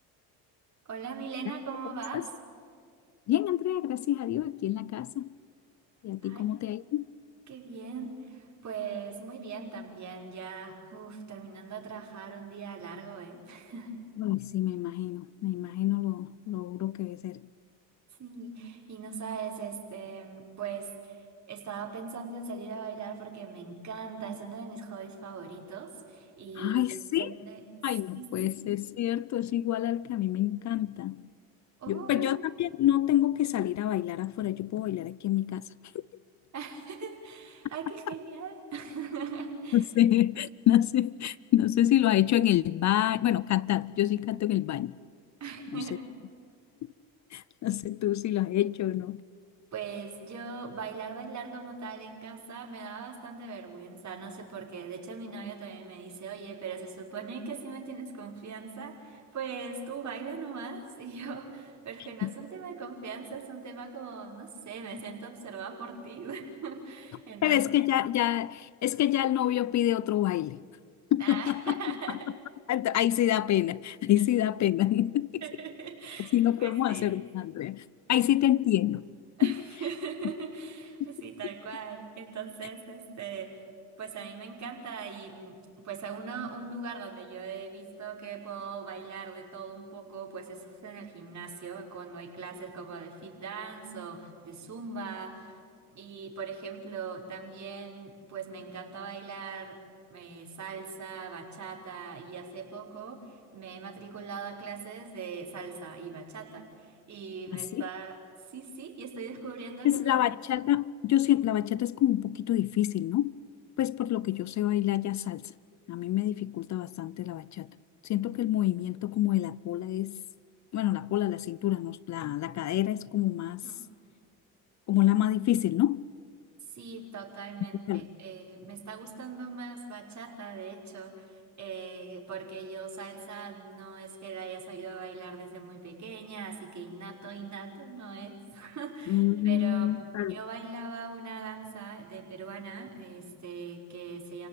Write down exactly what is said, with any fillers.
Hola Milena, ¿cómo vas? Bien, Andrea, gracias a Dios, aquí en la casa. ¿Y a ti Ay, cómo te ha ido? qué bien. Pues muy bien también, ya uf, terminando de trabajar un día largo, ¿eh? Ay, sí, me imagino, me imagino lo, lo duro que debe ser. Sí, y no sabes, este, pues estaba pensando en salir a bailar porque me encanta, es uno de mis hobbies favoritos y Ay, de sí. repente, Ay, sí, no sí, puede ser sí. cierto, es igual al que a mí me encanta. Yo, pues yo Oh, también no tengo que salir a bailar afuera, yo puedo bailar aquí en mi casa. ay, qué genial. No sé, no sé, no sé si lo ha hecho en el baño. Bueno, cantar, yo sí canto en el baño. No sé, no sé tú si lo has hecho o no. Pues yo bailar, bailar como tal en casa me da bastante vergüenza, no sé por qué. De hecho, mi novio también me dice, oye, pero se supone que si me tienes confianza, pues tú baila nomás. Y yo, pero es que no es un tema de confianza, es un tema como, no sé, me siento observada por ti. Pero es que Entonces, ya, ya, es que ya el novio pide otro baile. ah. Ent- Ahí sí da pena, ahí sí da pena. Así no podemos hacer, Sí. Andrea. Ahí sí te entiendo. Sí, tal cual. Entonces, este, pues a mí me encanta y mm, pues a uno, un lugar donde yo he visto que puedo bailar de todo un poco, pues eso es en el gimnasio, cuando hay clases como de fit dance o de zumba. Y por ejemplo, también pues me encanta bailar eh, salsa, bachata y hace poco me he matriculado a clases de salsa y bachata. Y me Así. está, sí, sí, y estoy descubriendo que Es la me... bachata, yo siento, la bachata es como un poquito difícil, ¿no? Pues por lo que yo sé bailar ya salsa. A mí me dificulta bastante la bachata. Siento que el movimiento como de la cola es, bueno, la cola, la cintura, no, la, la cadera es como más, como la más difícil, ¿no? Sí, totalmente. Eh, me está gustando más bachata, de hecho, eh, porque yo salsa no es que la haya sabido bailar desde muy pequeña, así que innato, innato no es. Pero Mm, yo bailaba una danza de peruana, este, que se llama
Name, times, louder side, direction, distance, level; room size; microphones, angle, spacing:
voice 1, 0.9-2.2 6.2-6.4 7.5-14.0 18.2-26.8 27.2-27.6 28.1-28.5 31.8-32.4 36.5-39.8 45.4-46.0 49.7-67.9 71.2-72.2 75.4-77.2 79.4-83.6 84.0-95.6 95.9-99.8 100.1-108.1 108.4-110.2 123.6-123.8 126.7-139.9 140.2-144.5, right 5 dB, 40° right, 5.6 m, -40 dB
voice 2, 3.3-5.4 6.0-7.0 14.2-17.5 26.6-27.3 27.8-31.3 31.9-35.7 39.7-45.0 45.7-45.9 47.3-49.2 62.2-62.3 67.4-70.6 71.1-71.8 72.1-72.2 72.7-75.4 76.2-79.1 79.4-79.6 107.5-107.9 109.8-113.4 113.8-115.5 115.9-117.7 118.0-120.2 120.7-123.7 124.9-126.1 127.9-128.1 139.1-140.4, left 13 dB, 40° left, 0.6 m, -27 dB
29.5 x 17.5 x 9.2 m
supercardioid pair, 90°, 43 cm